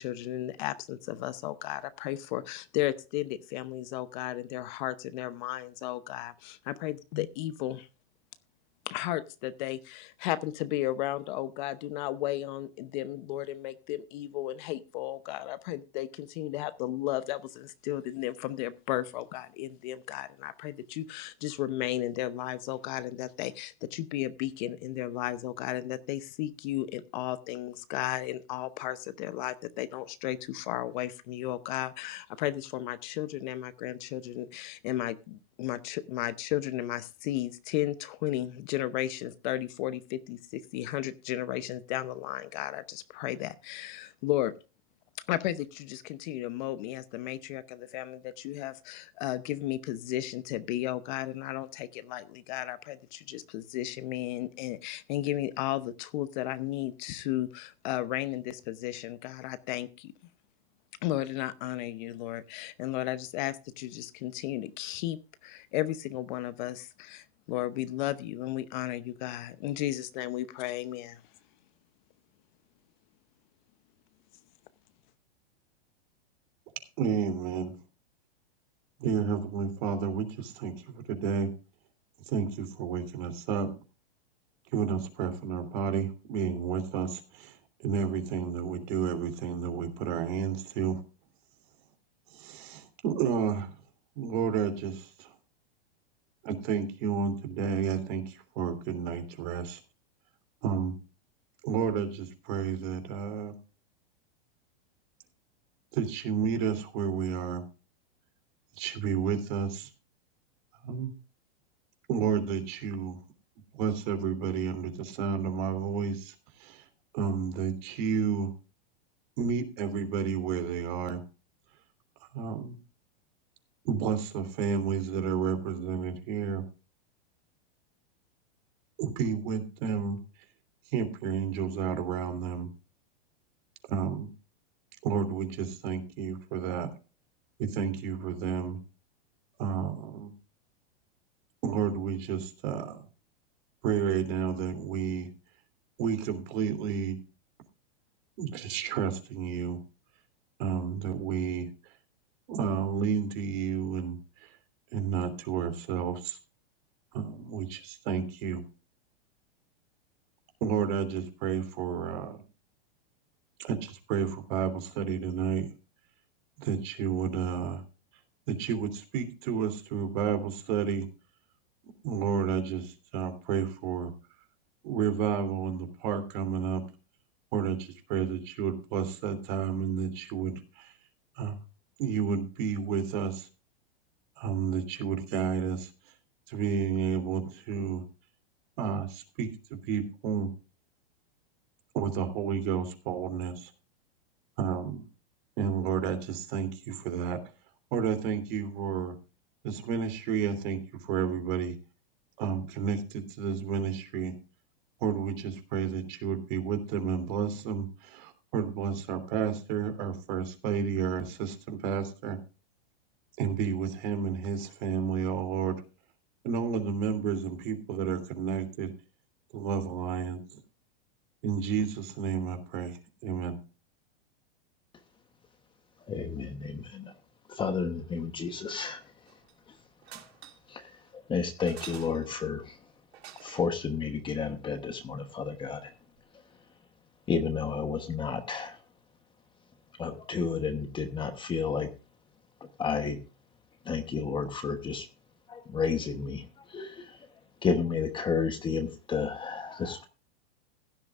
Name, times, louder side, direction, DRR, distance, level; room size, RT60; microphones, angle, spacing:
voice 1, 0.0-7.9 8.9-44.5 45.3-60.1 61.0-71.2, left 14 dB, 45° left, 13 dB, 0.8 m, -34 dB
voice 2, 77.0-77.7 79.0-81.5 82.3-83.7 84.7-87.5 87.8-91.0 92.3-93.7 94.2-95.3 96.4-99.8 100.6-100.9 101.6-103.5 105.9-107.6 108.8-109.9 110.8-111.1 112.1-113.2 113.8-116.3 116.6-116.8 117.1-118.5 119.4-121.2 122.3-122.8 123.8-126.6 129.0-130.2 130.9-132.7 133.9-134.3 135.0-136.9 137.6-138.8 139.6-140.3 141.6-143.0 143.8-145.3 146.0-147.2 148.4-149.8 150.6-151.7 152.5-154.2 154.9-156.4 157.1-158.6 160.6-162.3 163.6-165.7 166.6-167.8 168.5-171.1 172.0-174.1 174.8-176.8 177.5-180.9 181.4-181.6 182.0-183.5 184.4-185.9 186.5-188.0 188.8-189.5 189.9-190.5 191.9-193.7 194.6-195.0 195.6-197.4 197.9-199.1 199.6-201.7 202.4-204.3 205.0-212.4 213.4-215.8 216.4-218.9 219.5-220.4 221.4-223.6, right 7 dB, 50° right, 8 dB, 3.1 m, -31 dB
voice 3, 226.1-227.1 227.5-229.0 230.7-230.8 231.1-232.7 233.4-235.9 237.3-238.8 240.0-241.9 242.8-243.2 243.9-245.1 245.5-246.4 246.7-247.0 247.6-250.1, left 5 dB, 15° left, 8 dB, 1.1 m, -31 dB
sound 1, 229.3-229.7 230.0-230.7 231.6-232.5 233.1-233.8 235.9-236.0 236.2-236.3, right 11 dB, 75° right, 2.6 m, -47 dB
16.0 x 11.5 x 2.5 m, 0.32 s
hypercardioid pair, 140°, 31 cm